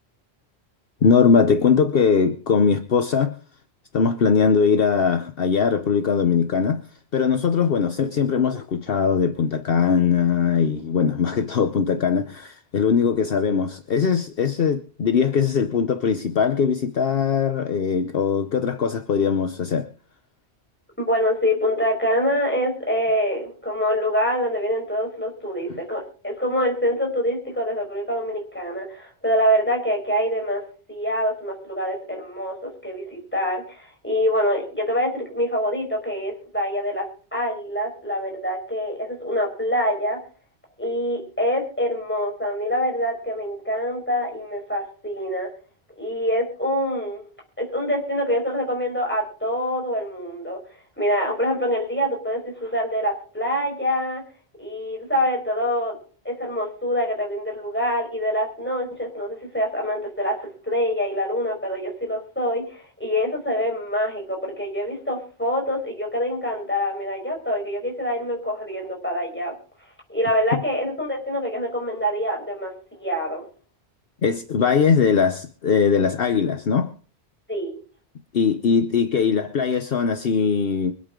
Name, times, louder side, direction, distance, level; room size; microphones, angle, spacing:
voice 1, 1.0-3.3 3.9-6.8 7.1-19.9 70.5-70.6 74.2-76.9 78.3-80.9, left 6 dB, 60° left, 1.0 m, -20 dB
voice 2, 21.0-30.6 30.9-40.2 40.8-45.5 46.0-47.2 47.6-50.6 51.0-54.2 54.6-56.0 56.2-69.5 70.1-73.5 77.5-77.8, equal, 10° left, 5.1 m, -25 dB
24.5 x 8.7 x 3.8 m
omnidirectional pair, 1.1 m